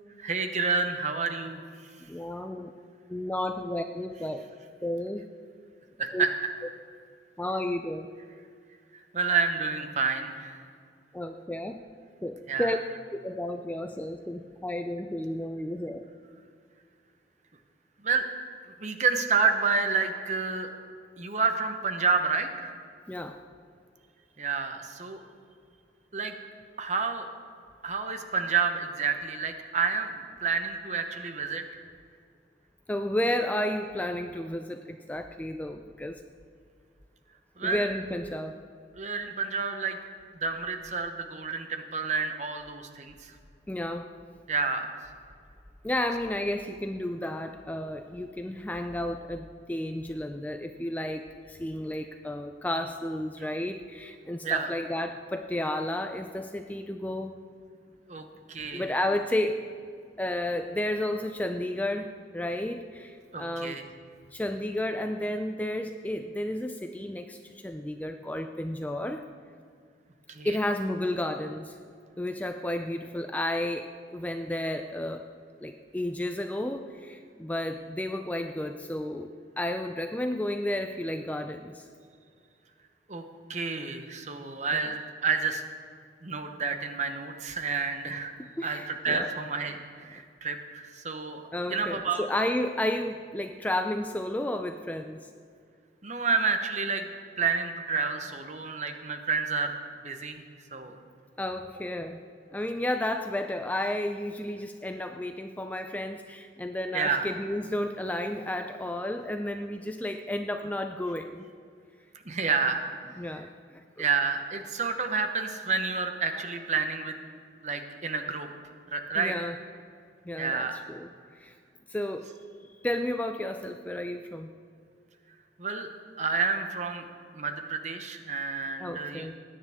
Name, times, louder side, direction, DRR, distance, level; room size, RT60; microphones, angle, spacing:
voice 1, 0.2-1.6 6.0-6.3 9.1-10.6 12.5-12.8 18.0-18.3 18.8-20.7 21.2-22.7 24.4-25.2 26.1-26.3 26.8-27.3 27.8-30.1 30.4-31.6 37.6-37.9 39.0-40.0 40.3-43.4 44.5-44.9 54.4-54.7 58.1-58.2 58.5-58.9 63.3-63.9 70.3-70.6 83.1-83.2 83.5-85.6 86.2-88.3 88.6-91.4 91.7-92.3 96.0-97.1 97.4-99.7 100.0-100.4 100.7-101.0 106.9-107.3 112.3-112.8 114.0-117.1 117.6-118.5 118.9-119.3 120.4-120.8 125.6-125.9 126.2-127.0 127.3-129.3, right 5 dB, 35° right, 6 dB, 0.9 m, -29 dB
voice 2, 2.1-2.7 3.1-4.4 4.8-5.2 6.1-6.3 7.4-8.1 11.1-11.8 12.2-12.8 13.1-16.1 23.1-23.4 32.9-36.2 37.6-38.6 43.7-44.1 45.8-57.4 58.7-59.6 60.2-63.8 64.3-69.2 70.4-71.8 72.2-75.2 75.6-81.9 84.7-84.9 88.4-89.3 91.5-95.3 101.4-102.2 102.5-111.5 113.2-114.0 119.2-119.6 120.3-121.1 121.3-121.5 121.9-122.3 122.6-124.5 128.8-129.3, left 1 dB, 10° left, 6 dB, 0.3 m, -32 dB
19.5 x 9.5 x 3.5 m, 2.2 s
head